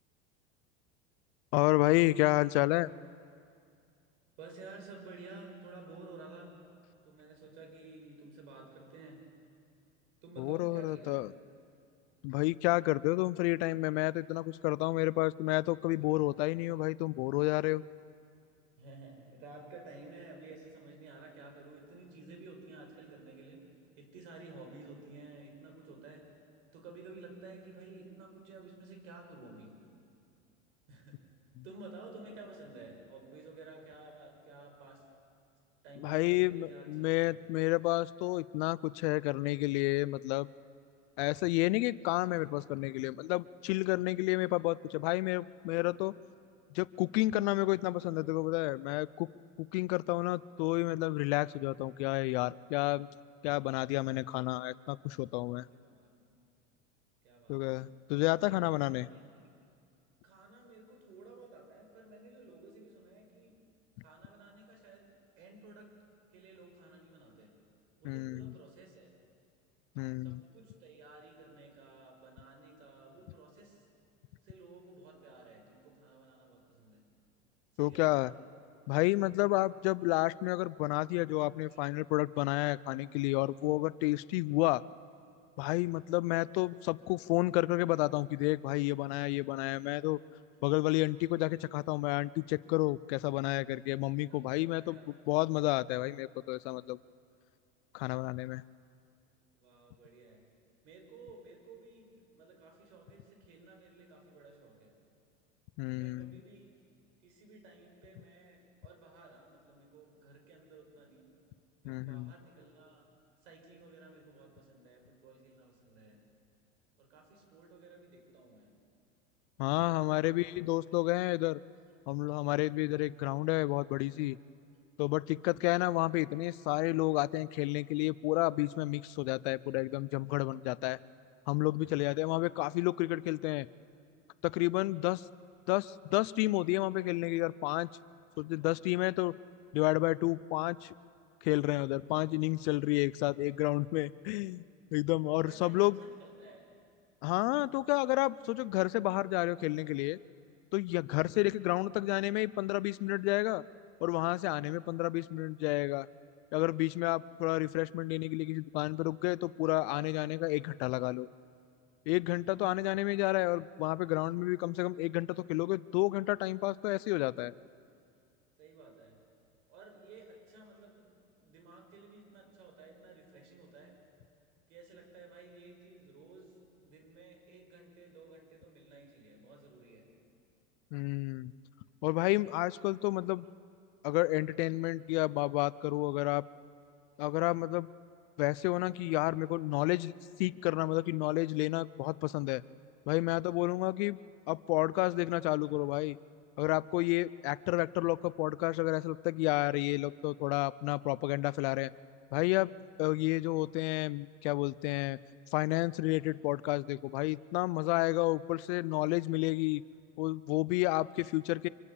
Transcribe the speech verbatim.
और भाई क्या हाल चाल है। बस यार सब बढ़िया। थोड़ा बोर हो रहा था तो मैंने सोचा कि तुमसे बात करते हैं। तुम बोर बताओ हो क्या रहा चल रहा था। है। भाई क्या करते हो तुम फ्री टाइम में? मैं तो इतना कुछ करता हूँ मेरे पास, तो मैं तो कभी बोर होता ही नहीं हूँ भाई, तुम बोर हो जा रहे हो। रात का टाइम है अभी, ऐसे समझ नहीं आ रहा क्या करूँ। इतनी चीज़ें भी होती हैं आजकल करने के लिए, इतनी सारी हॉबीज़ होती हैं, इतना कुछ होता है। तो कभी कभी लगता है कि भाई इतना कुछ है, अब इसमें से क्या करूँ अभी। तुम बताओ तुम्हें क्या पसंद है, हॉबीज़ वगैरह क्या, क्या पास टाइम पास करने भाई के लिए म- क्या चीज़ें मैं हैं। मेरे पास तो इतना कुछ है करने के लिए, मतलब ऐसा ये नहीं कि काम है मेरे पास करने के लिए, मतलब चिल करने के लिए मेरे पास बहुत कुछ है भाई। मेरे मेरा तो जब कुकिंग करना मेरे को इतना पसंद है, तेरे को पता है मैं कुक कुकिंग करता हूँ ना, तो ही मतलब रिलैक्स हो जाता हूँ। क्या है यार, क्या क्या बना दिया मैंने खाना, इतना खुश होता हूँ मैं। क्या बात है, क्या तो बात है। क्या तुझे आता है खाना बनाने? खाना मेरे को थोड़ा बहुत आता है, पर मैंने ना लोगों से भी सुना है कि खाना बनाने का शायद एंड प्रोडक्ट के लिए लोग खाना नहीं बनाते। वो जो पूरा हम्म। प्रोसेस है, सब हम्म। कुछ तैयारी करने का, बनाने का, वो प्रोसेस से लोगों को बहुत प्यार है कि उनको खाना बनाना बहुत पसंद है। तो सही है क्या ना। भाई, मतलब आप जब लास्ट में अगर बना दिया, जो आपने फाइनल प्रोडक्ट बनाया है खाने के लिए, और वो अगर टेस्टी हुआ भाई, मतलब मैं तो सबको फोन कर करके बताता हूँ कि देख भाई ये बनाया, ये बनाया। मैं तो बगल वाली आंटी को जाके चखाता हूँ, मैं आंटी चेक करो कैसा बनाया है करके, मम्मी को। भाई मैं तो बहुत मजा आता है भाई मेरे को तो, ऐसा मतलब खाना बनाने में। वाह बढ़िया है। मेरे को मेरे को भी मतलब काफ़ी शौक है, जैसे खेलना मेरे लिए काफ़ी बड़ा शौक है। मैं हम्म। कभी भी किसी भी टाइम पे मैं, और बाहर, हाँ मतलब मेरे को घर के अंदर उतना नहीं, मेरे को हम्म। बाहर निकलना, साइकिलिंग वगैरह मेरे को बहुत पसंद है, फुटबॉल खेलना पसंद है, और काफ़ी स्पोर्ट वगैरह भी देखता हूँ मैं। हाँ, हमारे भी दोस्त लोग हैं इधर। हम लोग हमारे भी इधर एक ग्राउंड है बहुत बड़ी सी। तो बट दिक्कत क्या है ना, वहाँ पे इतने सारे लोग आते हैं खेलने के लिए, पूरा बीच में मिक्स हो जाता है, पूरा एकदम जमघट बन जाता है। हम लोग भी चले जाते हैं वहाँ पे, काफी लोग क्रिकेट खेलते हैं। तकरीबन दस दस दस टीम होती है वहाँ पे खेलने की, और पांच, सोचते दस टीम है तो डिवाइड बाय टू, पांच खेल रहे हैं उधर, पांच इनिंग्स चल रही है एक साथ एक ग्राउंड में एकदम। और पर सब भाई लोग। अच्छा नहीं लगता है। हाँ, तो क्या, अगर आप सोचो घर से बाहर जा रहे हो खेलने के लिए, तो या घर से लेके ग्राउंड तक जाने में ही पंद्रह बीस मिनट जाएगा, और वहां से आने में पंद्रह बीस मिनट जाएगा। अगर बीच में आप थोड़ा रिफ्रेशमेंट लेने के लिए किसी दुकान पर रुक गए, तो पूरा आने जाने का एक घंटा लगा लो। एक घंटा तो आने जाने में ही जा रहा है, और वहां पे ग्राउंड में भी कम से कम एक घंटा तो खेलोगे, दो घंटा टाइम पास तो ऐसे ही हो जाता है। सही बात है। और ये अच्छा मतलब दिमाग के लिए भी इतना अच्छा होता है, इतना रिफ्रेशिंग होता है कि ऐसे लगता है भाई ये चीज़ रोज़ दिन में एक घंटे दो घंटे तो मिलना ही चाहिए, बहुत ज़रूरी है। हम्म। और भाई आजकल तो मतलब, अगर एंटरटेनमेंट की आप बा, बात करूँ, अगर आप अगर आप मतलब वैसे हो ना कि यार मेरे को नॉलेज सीख करना, मतलब कि नॉलेज लेना बहुत पसंद है, भाई मैं तो बोलूंगा कि अब पॉडकास्ट देखना चालू करो भाई। अगर आपको ये एक्टर वैक्टर लोग का पॉडकास्ट अगर ऐसा लगता है कि यार ये लोग तो थोड़ा अपना प्रोपागेंडा फैला रहे हैं, भाई आप अ, ये जो होते हैं क्या बोलते हैं, फाइनेंस रिलेटेड पॉडकास्ट देखो भाई, इतना मजा आएगा, ऊपर से नॉलेज मिलेगी। वो वो भी आपके फ्यूचर के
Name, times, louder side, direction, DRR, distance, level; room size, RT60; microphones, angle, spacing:
voice 1, 1.5-2.9 10.4-11.3 12.2-17.8 36.0-40.5 41.2-46.1 46.7-49.3 49.6-53.1 53.4-55.6 57.5-59.1 68.0-68.5 70.0-70.4 77.8-78.3 78.9-84.8 85.6-90.2 90.6-95.0 95.3-97.0 97.9-98.6 105.8-106.4 111.8-112.3 119.6-121.6 122.1-124.4 125.0-131.0 131.5-133.7 134.4-135.2 135.7-137.9 138.4-139.3 139.7-140.9 141.4-144.7 144.9-146.0 147.2-150.2 150.7-153.6 154.0-156.1 156.5-161.3 162.1-167.5 180.9-181.5 182.0-183.5 184.0-186.4 187.2-187.9 188.4-190.1 190.4-192.6 193.1-194.2 194.5-196.2 196.6-201.9 202.3-202.7 203.0-205.2 205.5-209.8 210.2-211.7, left 21 dB, 60° left, 19 dB, 0.6 m, -30 dB
voice 2, 4.4-6.6 7.0-9.2 10.2-11.2 18.8-23.6 24.0-26.3 26.7-29.8 30.9-31.2 31.6-35.1 35.8-37.4 45.6-45.8 55.6-56.2 57.2-57.8 58.3-59.2 60.2-63.6 64.0-66.0 66.3-67.6 68.0-69.2 70.1-73.9 74.4-77.0 77.7-78.3 81.7-81.8 83.9-84.0 85.9-86.4 89.3-89.5 94.3-95.2 99.5-100.5 100.8-105.0 105.9-106.7 107.2-111.3 111.8-113.1 113.4-116.3 117.0-118.7 119.7-121.0 125.2-125.5 131.8-132.0 134.5-134.8 138.3-138.9 144.2-144.3 145.4-146.7 162.4-162.9 165.2-165.3 168.6-169.2 169.7-174.0 174.7-180.1 193.5-193.7 200.6-201.0, right 3 dB, 75° right, 3 dB, 6.3 m, -53 dB
25.5 x 24.0 x 7.1 m, 2.3 s
hypercardioid pair, 105°, 37 cm